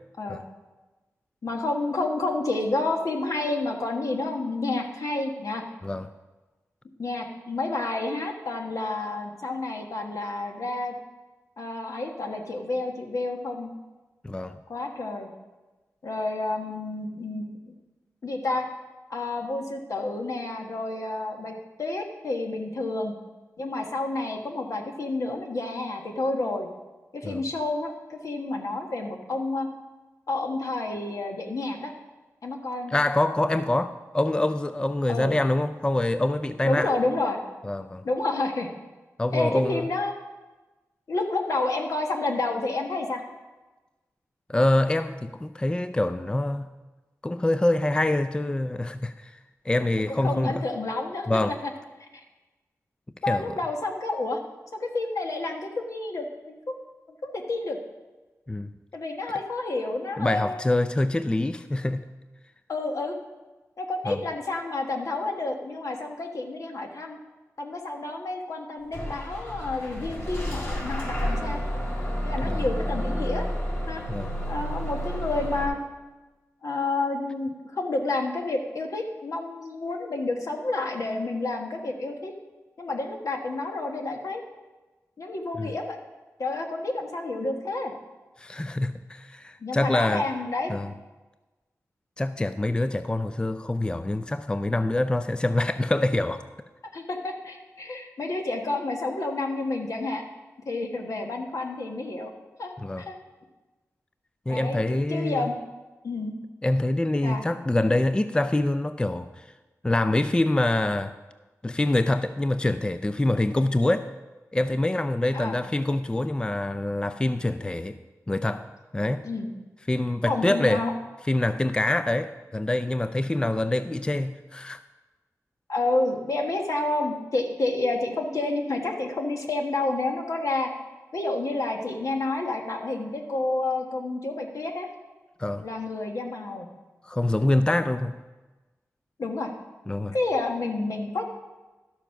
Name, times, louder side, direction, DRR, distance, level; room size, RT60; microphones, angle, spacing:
voice 1, 1.4-5.6 7.0-10.9 11.6-13.7 14.7-15.3 16.0-17.7 18.2-18.7 19.1-23.1 23.6-26.7 27.1-29.7 30.3-31.9 32.4-33.0 35.1-35.3 36.6-37.4 38.0-38.7 39.3-40.1 41.1-43.2 50.1-51.3 53.2-54.4 54.8-56.8 57.2-57.8 58.9-60.6 62.7-63.1 63.8-67.2 67.6-71.6 72.2-73.4 73.9-74.0 74.5-75.8 76.6-82.3 82.8-84.4 85.2-86.0 86.4-87.9 89.6-90.7 96.9-100.2 100.6-102.3 102.6-103.2 104.5-105.6 106.0-106.3 107.2-107.4 115.3-115.6 119.2-119.5 120.3-120.9 125.7-130.7 131.1-134.9 135.6-136.7 139.2-139.5 140.1-141.2, left 2 dB, 70° left, 3 dB, 1.4 m, -29 dB
voice 2, 14.2-14.6 27.2-27.4 32.9-36.9 37.6-38.1 39.2-39.9 44.5-46.7 47.2-49.3 49.6-50.6 51.3-51.6 53.3-53.4 58.5-58.7 60.2-62.1 64.1-64.2 72.4-72.6 74.1-74.3 85.6-85.7 88.4-90.3 90.7-90.9 92.2-96.5 102.8-103.0 104.5-105.5 106.6-109.5 109.8-111.1 111.6-114.1 114.5-118.0 118.3-118.7 118.9-119.3 119.9-120.8 121.3-124.8 135.4-135.7 137.0-138.2 139.9-140.2, left 1 dB, 15° left, 11 dB, 0.4 m, -25 dB
Bus / Engine starting, 68.9-75.7, equal, 40° left, 3.7 m, -30 dB
12.0 x 7.1 x 5.8 m, 1.2 s
cardioid pair, 60°, 6 cm